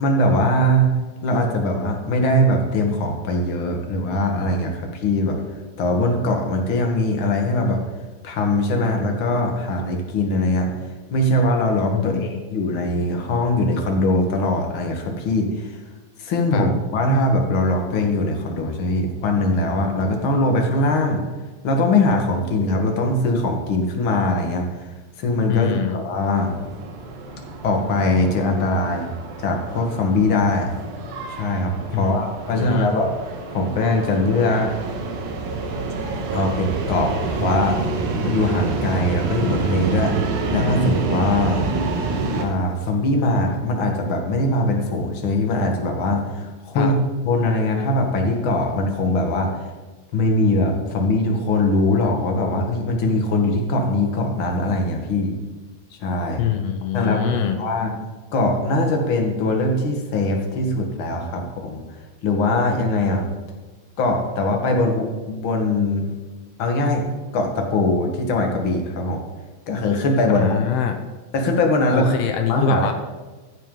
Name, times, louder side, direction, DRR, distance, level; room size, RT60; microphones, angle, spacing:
voice 1, 0.0-0.9 1.2-5.4 5.8-7.8 8.2-10.7 11.1-15.8 16.2-21.2 21.6-24.9 25.2-26.5 27.6-29.1 29.4-30.7 31.4-33.1 33.5-34.7 36.3-37.8 38.2-40.2 40.5-41.6 42.4-46.9 47.2-49.6 50.1-55.4 56.0-56.4 56.9-57.9 58.3-63.3 64.0-66.1 66.6-67.0 67.3-69.3 69.7-70.5 71.3-72.1 72.5-72.9, left 1 dB, 45° left, 2 dB, 1.8 m, -21 dB
voice 2, 11.9-12.4 16.5-16.7 25.5-26.0 31.9-32.9 46.7-46.9 56.4-57.6 70.3-71.0 71.9-72.9, left 9 dB, 90° left, 6 dB, 1.3 m, -24 dB
sound 1, 26.2-42.4, right 3 dB, 80° right, 3.1 m, -28 dB
15.0 x 10.5 x 3.9 m, 1.3 s
omnidirectional pair, 4.1 m